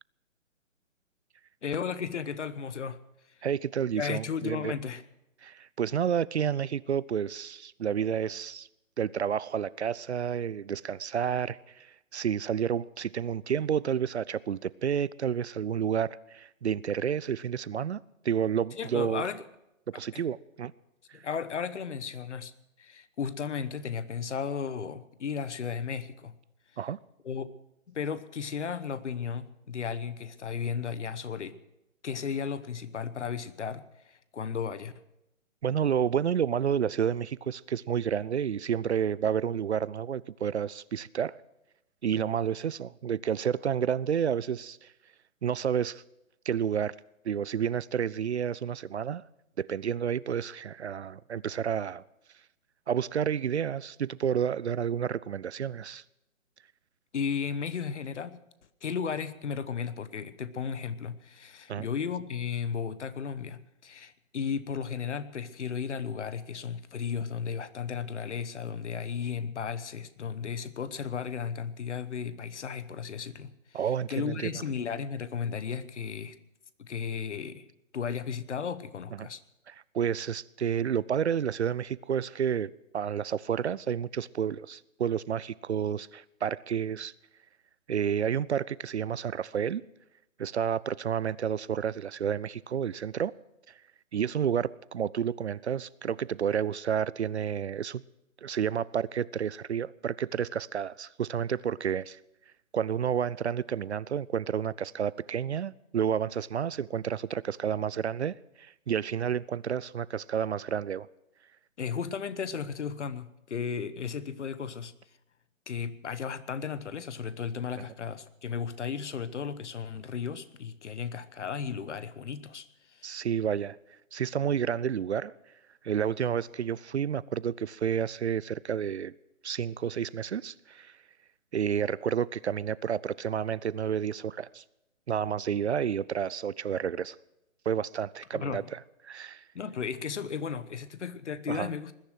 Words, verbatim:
Eh, hola Cristian, ¿qué tal? ¿Cómo se va? Hey, ¿qué tal, ¿Qué has Jason? hecho Bien, bien. últimamente? Pues nada, aquí en México, pues la vida es del trabajo a la casa, eh, descansar. Si saliera, un- si tengo un tiempo, tal vez a Chapultepec, tal vez a algún lugar de interés el fin de semana. Digo, lo, Cierto, lo, ahora que, lo positivo. ¿No? ahora, ahora que lo mencionas, justamente tenía pensado ir a Ciudad de México, Ajá. o- pero quisiera la opinión de alguien que está viviendo allá sobre qué sería lo principal para visitar cuando vaya. Bueno, lo bueno y lo malo de la Ciudad de México es que es muy grande y siempre va a haber un lugar nuevo al que podrás visitar. Y lo malo es eso, de que al ser tan grande a veces no sabes qué lugar. Digo, si vienes tres días, una semana, dependiendo ahí, puedes ah, empezar a, a buscar ideas. Yo te puedo da- dar algunas recomendaciones. Y en México en general, ¿qué lugares que me recomiendas? Porque te pongo un ejemplo. Yo Ujú. vivo en Bogotá, Colombia. Y por lo general prefiero ir a lugares que son fríos, donde hay bastante naturaleza, donde hay embalses, donde se puede observar gran cantidad de paisajes, por así decirlo. Oh, ¿Qué entiendo, lugares entiendo. similares me recomendarías que, que tú hayas visitado o que Ujú. conozcas? Pues este, lo padre de la Ciudad de México es que a las afueras hay muchos pueblos, pueblos mágicos, parques. Eh, hay un parque que se llama San Rafael, está aproximadamente a dos horas de la Ciudad de México, el centro, y es un lugar, como tú lo comentas, creo que te podría gustar, tiene, es un- se llama Parque Tres Río, Parque Tres Cascadas, justamente porque cuando uno va entrando y caminando encuentra una cascada pequeña, luego avanzas más, encuentras otra cascada más grande, y al final encuentras una cascada más grande aún. Eh, justamente eso es lo que estoy buscando, que ese tipo de cosas, que haya bastante naturaleza, sobre todo el tema de las Ujú. cascadas, que me gusta ir sobre todo lo que son ríos y que hayan cascadas y lugares bonitos. Sí, vaya, sí está muy grande el lugar. Eh, la última vez que yo fui, me acuerdo que fue hace cerca de cinco o seis meses. Eh, recuerdo que caminé por aproximadamente nueve, diez horas, nada más de ida y otras ocho de regreso. Fue bastante Pero, caminata. no, pero es que eso, eh, bueno, ese tipo de actividades me Ajá. gustan.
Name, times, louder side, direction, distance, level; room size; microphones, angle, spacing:
voice 1, 1.6-3.0 4.0-5.0 18.7-19.4 19.9-20.3 21.1-22.5 22.8-26.4 27.2-27.5 27.9-31.6 32.0-34.9 57.1-58.4 58.8-73.8 74.1-76.4 76.8-77.7 77.9-79.4 111.8-114.9 115.7-123.3 138.3-138.7 139.5-141.9, left 6 dB, 60° left, 1.1 m, -35 dB
voice 2, 3.4-4.7 5.4-8.7 9.0-19.3 19.9-20.7 21.1-21.2 26.8-27.0 35.6-41.4 42.0-44.9 45.4-46.0 46.5-47.0 47.2-49.2 49.6-52.0 52.9-56.0 61.7-61.9 73.7-74.6 79.2-79.3 79.7-87.1 87.9-89.8 90.4-93.3 94.1-98.0 98.4-102.2 102.7-111.1 123.0-123.8 124.1-125.3 125.8-129.1 129.4-130.9 131.5-134.6 135.1-137.2 137.7-139.4 141.5-141.7, right 8 dB, 55° right, 0.5 m, -30 dB
20.0 x 10.5 x 6.3 m
hypercardioid pair, 155°, 40 cm